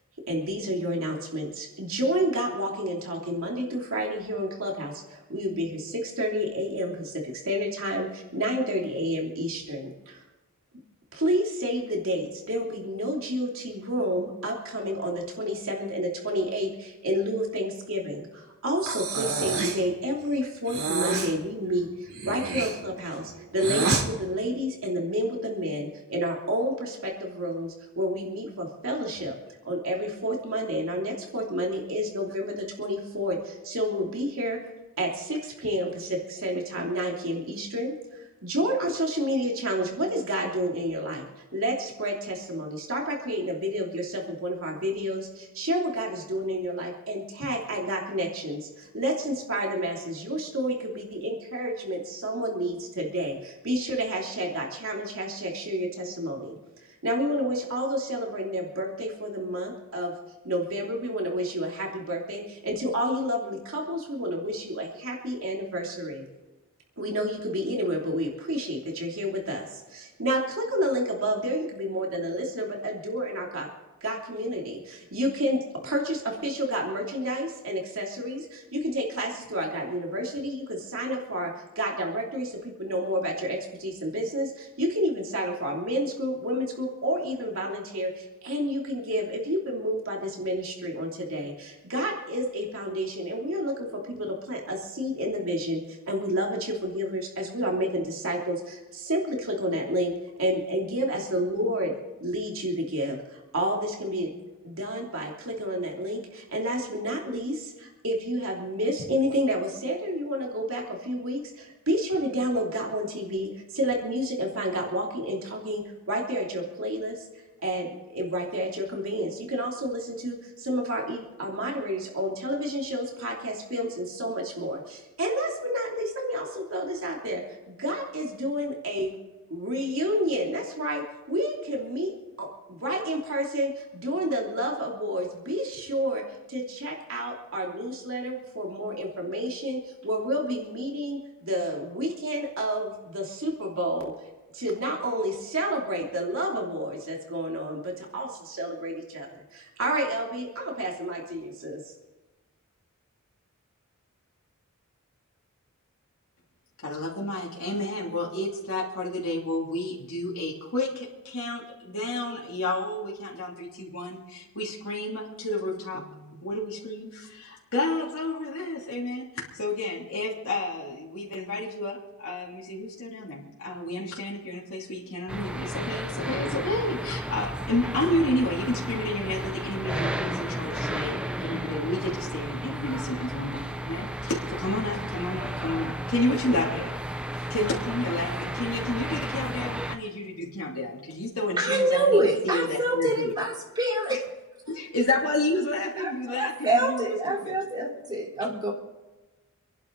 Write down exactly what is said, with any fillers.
And these are your announcements. Join Got Walking and Talking Monday through Friday here on Clubhouse. We will be here six thirty a m Pacific Standard Time, nine thirty a m Eastern. Please save the dates. There will be no G O T room upcoming on the twenty-seventh and the twenty-eighth in lieu of Thanksgiving. Also, please save the date. Every fourth Monday we meet right here on Clubhouse, the ladies with the ladies and the men with the men in our own respective rooms where we meet for fellowship on every fourth Monday. And our next fourth Monday is November the twenty-fourth. So we'll be here at six p m Pacific Standard Time, nine p m Eastern. Join our social media challenge. What is God doing in your life? Let's spread testimony. Start by creating a video of yourself with one of our videos. Share what God is doing in your life and tag at God Connections. Let's inspire the masses. Your story could be the encouragement someone needs today. Be sure to hashtag God Challenge, hashtag share your testimony. Now, we want to wish all those celebrating their birthday for the month of November. We want to wish you a happy birthday. And to all you lovely couples, we want to wish you a happy anniversary. We know you could be anywhere, but we appreciate that you're here with us. Now, click on the link above. There you can be more than a listener, but a doer in our God, God community. You can purchase official God merchandise and accessories. You can take classes through our God University. You can sign up for our God directory so people know more about your expertise in business. You can even sign up for our men's group, women's group, or even volunteer. And you can give if you've been moved by this ministry on today. God is a foundation, and we are looking for people to plant a seed in the vision. And we love that you're forgivers as we are making disciples. Simply click on that link and, and give as the Lord leads you to give. All this can be done by clicking on that link. And last but not least, if you have missed anything that was said or you want to go back a few weeks, be sure to download Got One T V, select music, and find Got Walking and Talking right there at your playlist and right there at your convenience. You can also listen to some of our, our moderators on television shows, podcasts, films, and so much more. And last but not least, let me also throw this out there. God is doing a reunion. That's right. We can meet right in person during the Love Awards. Be sure to check out our newsletter for more information, where we'll be meeting the weekend of the Super Bowl to not only celebrate the Love Awards that's going on, but to also celebrate each other. All right, L B, I'm going to pass the mic to you, sis. Gotta love the mic. Amen. Well, it's that part of the day where we do a quick countdown, y'all. We count down three, two, one. We scream to the rooftop. What do we scream? God's over this. Amen. So again, if uh, we've invited you up, uh, let me see who's still down there. Uh, we understand if you're in a place where you can't unmute. It's okay. It's okay. It's okay. Uh, unmute anyway. You can scream it in your head. Let the enemy know it's in charge. We get to stay in the city. Come on up, come on up, come on up. Can you, what you got? Can you, can you, can you, can you do the countdown? I need you to do the countdown. Because you throwing shoes at me. I felt it in my spirit. Is that why you was laughing? You laughing? I felt it, I felt it. I'm going.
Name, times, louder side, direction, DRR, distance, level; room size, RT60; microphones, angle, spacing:
voice 1, 0.3-10.2 11.1-29.4 29.6-34.6 35.0-37.9 38.4-41.2 41.5-56.6 57.0-60.1 60.4-66.2 67.0-73.7 74.0-100.1 100.4-101.9 102.2-104.3 104.6-117.2 117.6-129.2 129.5-132.1 132.4-136.2 136.5-144.1 144.5-151.8, equal, 65° right, -1 dB, 3.0 m, -30 dB
Breathing, 18.8-19.9 20.7-21.3 22.1-24.1, right 4 dB, 85° right, 2.8 m, -28 dB
voice 2, 156.8-186.9 187.5-193.3 194.7-197.6 198.4-198.5, left 1 dB, 80° left, -4 dB, 3.0 m, -30 dB
sound 1, 175.3-190.0, right 1 dB, 5° right, 0.5 m, -33 dB
voice 3, 191.6-194.2 194.7-194.8 196.0-198.7, right 1 dB, 20° right, -2 dB, 3.0 m, -26 dB
27.0 x 11.0 x 4.0 m, 1.1 s
head